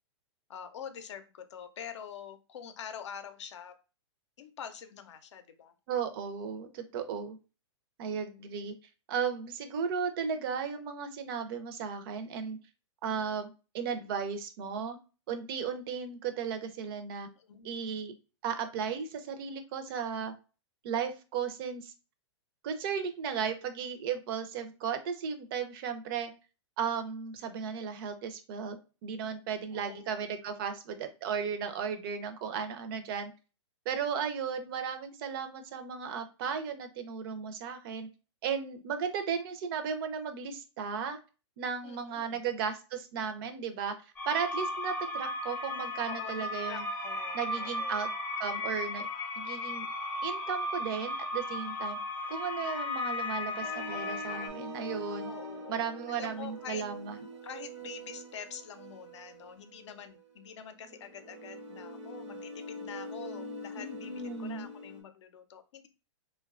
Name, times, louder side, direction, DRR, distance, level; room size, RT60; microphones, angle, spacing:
voice 1, 0.5-3.8 4.4-5.7 17.4-17.7 29.7-30.2 41.8-42.4 46.0-48.1 55.2-56.8 57.4-65.9, left 8 dB, 75° left, 8 dB, 0.5 m, -46 dB
voice 2, 5.9-7.4 8.0-8.7 9.1-12.6 13.0-15.0 15.3-17.3 17.6-18.1 18.4-20.3 20.8-21.9 22.6-26.3 26.8-28.8 29.0-33.3 33.9-38.1 38.4-41.2 41.6-43.9 44.3-46.9 47.3-48.1 48.4-49.1 49.4-49.9 50.2-52.0 52.3-55.3 55.7-57.2 63.8-64.7, right 6 dB, 50° right, 8 dB, 0.5 m, -35 dB
sound 1, 44.2-54.5, left 2 dB, 10° left, 0.5 m, -35 dB
sound 2, 53.6-65.0, equal, 75° right, 0.8 m, -44 dB
2.9 x 2.2 x 2.4 m, 0.32 s
hypercardioid pair, 125°, 15 cm